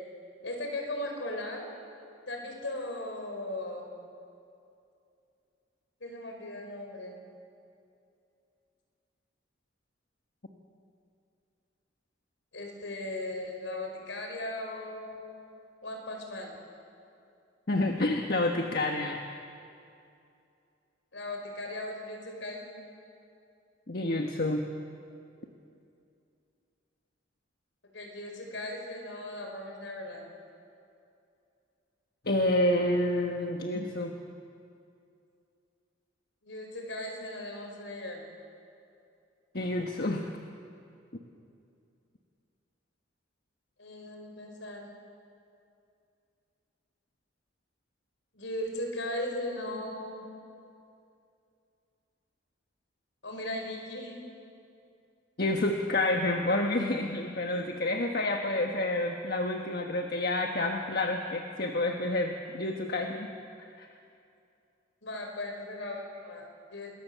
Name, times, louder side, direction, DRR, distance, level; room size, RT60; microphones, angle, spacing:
voice 1, 0.4-1.7 2.3-3.9 6.0-7.2 12.5-15.4 15.8-16.5 21.1-22.8 27.9-30.3 36.4-38.2 43.8-44.9 48.3-50.3 53.2-54.1 65.0-66.9, left 1 dB, 75° left, 2 dB, 5.0 m, -37 dB
voice 2, 17.7-19.2 23.9-24.6 32.2-34.1 39.5-40.3 55.4-63.3 63.8-63.9, left 1 dB, 55° left, 3 dB, 1.3 m, -29 dB
27.0 x 21.0 x 6.9 m, 2.5 s
head